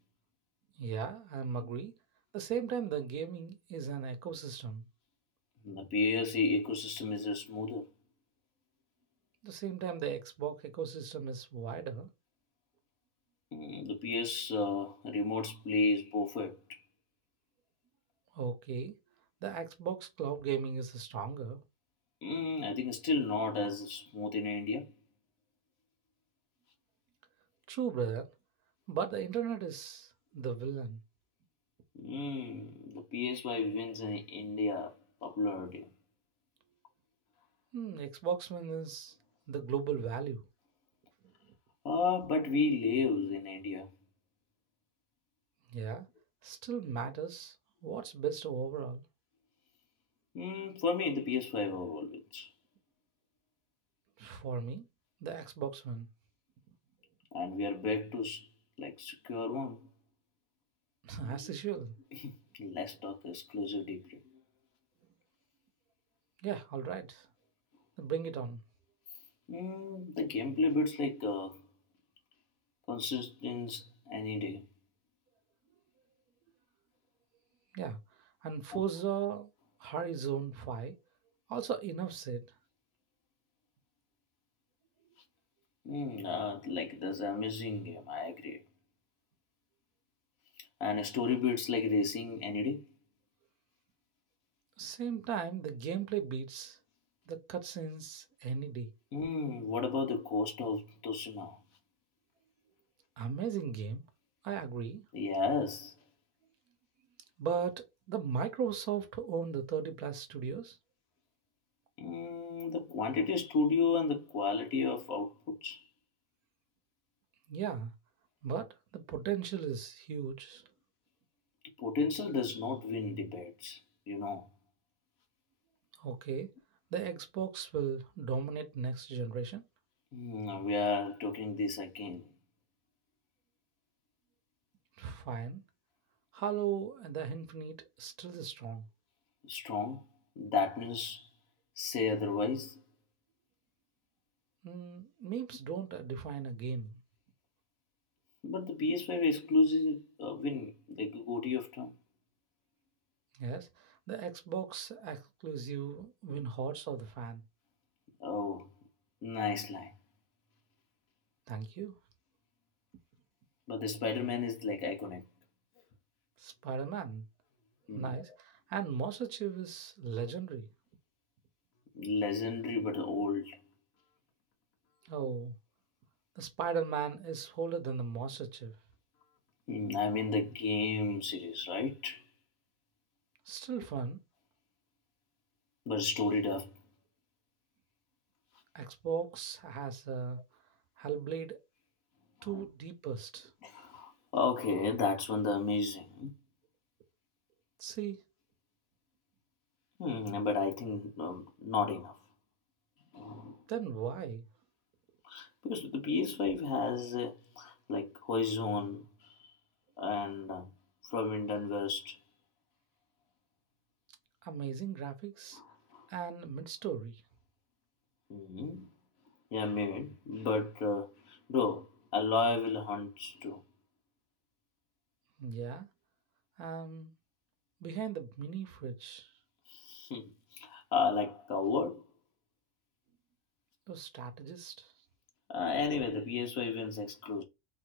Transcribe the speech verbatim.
Yeah, I'm agree. At the same time, the gaming is an ecosystem. The P S C ecosystem is a smoother. At the same time, the Xbox ecosystem is wider. Mm, the P S uh, remote's play is perfect. Okay, the Xbox cloud gaming is stronger. Mm, I think it's still not as smooth in India. True, brother. But the internet is the villain. Mm, the P S five wins in India popularity. Hmm, Xbox One is the global value. Uh, but we live in India. Yeah, still matters. What's best overall? Mm, for me, the P S five overall wins. For me, the Xbox One. And we are back to s- like secure one. As usual. Let's talk exclusive deeply. Yeah, alright. Bring it on. Mm, the gameplay bits like uh, consistence any day. Yeah, and Forza Horizon five, also enough said. Mm, uh, like that's an amazing game. I agree. And story bits like racing any day. Same time, the gameplay beats the cutscenes any day. Mm, what about the cost of Toshima? Amazing game, I agree. Yes. But the Microsoft owned the thirty plus studios. Mm, the quantity studio and the quality of outputs. Yeah, but the potential is huge. The potential does not win debates, you know. Okay, the Xbox will dominate next generation. Mm, we are talking this again. Fine. Halo and the Infinite still is strong. Strong. That means say otherwise. Mm, memes don't uh, define a game. But the P S five exclusive uh, win like a goatee of time. Yes, the Xbox exclusive win hearts of the fan. Oh, nice line. Thank you. But the Spider-Man is like iconic. Spider Man, Mm, nice. And Master Chief is legendary. legendary but old. Oh, the Spider Man is older than the Master Chief. Mm, I mean the game series, right? Still fun. But story tough. Xbox has a Hellblade two deepest. Okay, that's one the amazing. See, Hmm, but I think um, not enough then why? because the P S five has uh, like Horizon and uh, Forbidden West. Amazing graphics and mid story. Hmm. Yeah, maybe. But uh, bro, Aloy will hunt too. Yeah. Um, behind the mini fridge, Hmm. Uh, like coward. the strategist. Uh, anyway, the P S five wins exclusive.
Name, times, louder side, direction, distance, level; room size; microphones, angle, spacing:
voice 1, 0.8-1.9 2.3-4.8 9.4-12.1 18.3-19.0 19.4-21.6 27.7-28.3 28.9-31.0 37.7-39.2 39.5-40.4 45.7-46.1 46.4-47.6 47.8-49.0 54.2-54.9 55.2-56.1 61.0-61.9 66.4-67.3 68.0-68.6 77.7-78.0 78.4-79.5 79.8-81.0 81.5-82.4 94.8-96.8 97.3-98.9 103.2-104.0 104.4-105.1 107.4-110.8 117.5-117.9 118.4-120.7 126.0-126.5 126.9-129.6 135.0-135.6 136.3-138.8 144.6-147.0 153.4-157.4 161.5-162.0 166.4-167.3 167.9-170.7 175.1-175.6 176.4-178.7 183.5-184.2 188.7-190.4 191.0-191.6 192.4-193.5 197.8-198.2 203.7-204.5 214.4-215.6 216.1-217.2 225.4-225.9 226.6-227.1 227.8-229.3 233.9-234.9, right 7 dB, 85° right, 1.3 m, -37 dB
voice 2, 5.6-7.8 13.5-16.8 22.2-24.9 31.9-34.9 35.2-35.9 41.8-43.9 50.3-52.5 57.3-58.5 58.8-59.9 61.2-61.4 62.1-62.3 62.6-64.2 69.5-71.7 72.9-74.7 78.7-78.8 85.8-88.6 90.8-92.8 99.1-101.6 105.1-105.9 112.0-115.8 121.8-123.8 124.1-124.5 130.1-132.3 139.4-140.1 140.4-141.3 141.8-142.8 148.4-151.9 158.2-158.7 159.2-159.9 163.7-165.3 167.9-168.1 170.2-170.3 171.9-173.6 179.7-182.2 185.9-186.7 192.4-192.6 193.6-196.3 200.0-202.2 203.1-203.6 205.2-209.3 210.0-210.7 211.0-212.2 215.5-215.6 215.9-216.1 218.3-218.9 219.5-221.9 222.1-223.6 229.7-232.1 235.5-237.4, left 4 dB, 70° left, 1.4 m, -33 dB
3.6 x 2.6 x 4.5 m
omnidirectional pair, 1.5 m